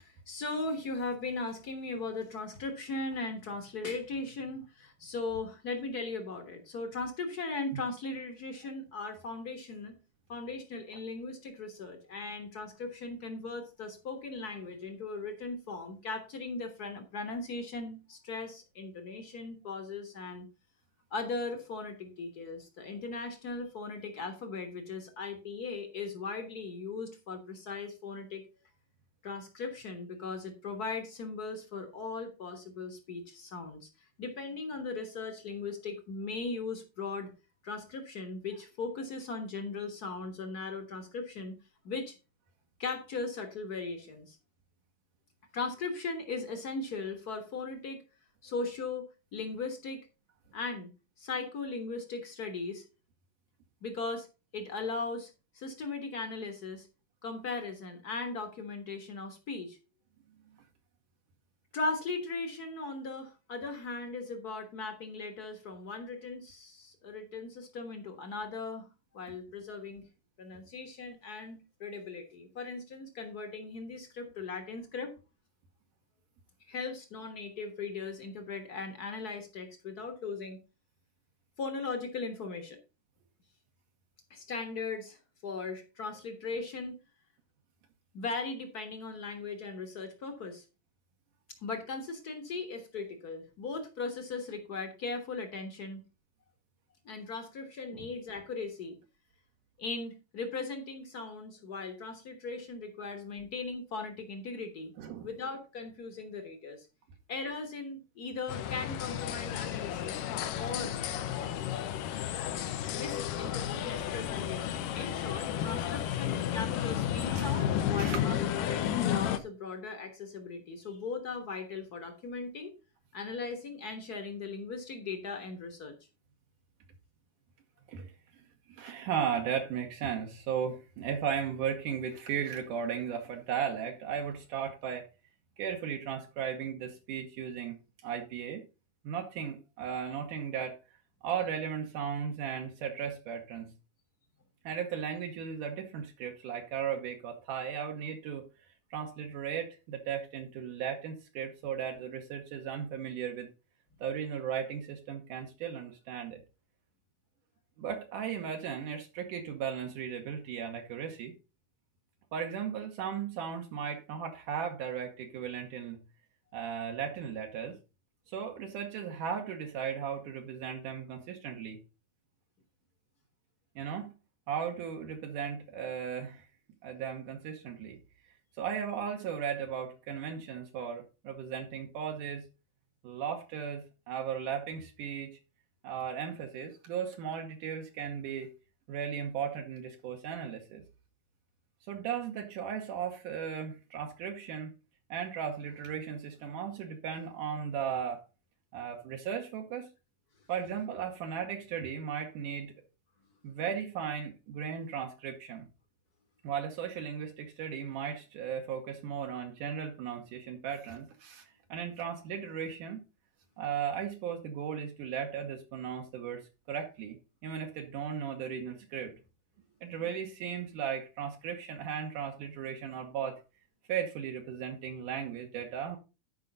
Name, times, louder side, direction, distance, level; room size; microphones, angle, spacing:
voice 1, 0.0-10.0 10.3-20.5 21.1-28.4 29.2-33.9 34.2-37.3 37.6-41.6 41.8-42.1 42.8-44.4 45.5-48.0 48.4-50.1 50.5-50.9 51.2-52.8 53.8-54.3 54.5-56.9 57.2-59.8 61.7-68.9 69.1-70.1 70.4-75.1 76.7-80.6 81.6-82.8 84.3-85.2 85.4-87.0 88.1-90.6 91.6-96.0 97.0-99.0 99.8-104.9 105.2-106.9 107.3-110.2 110.6-111.0 112.9-118.4 118.7-122.7 123.1-125.9 128.9-129.0, left 3 dB, 50° left, 1.2 m, -38 dB
voice 2, 105.0-105.3 117.3-117.6 118.0-118.2 127.9-135.1 135.6-137.8 138.0-138.6 139.0-140.8 141.2-143.7 144.6-153.5 154.0-156.4 157.8-161.3 162.3-166.0 166.5-167.8 168.3-171.8 173.8-174.1 174.5-176.5 176.8-178.0 178.6-182.5 183.0-185.4 185.8-188.5 188.9-190.8 191.9-194.7 195.1-198.2 198.7-199.9 200.5-202.7 203.4-205.7 206.4-213.0 213.6-219.2 219.8-223.4 223.9-226.0, right 8 dB, 75° right, 2.6 m, -36 dB
sound 1, 108.5-119.4, left 10 dB, 85° left, 2.4 m, -32 dB
12.0 x 5.2 x 4.0 m
omnidirectional pair, 3.7 m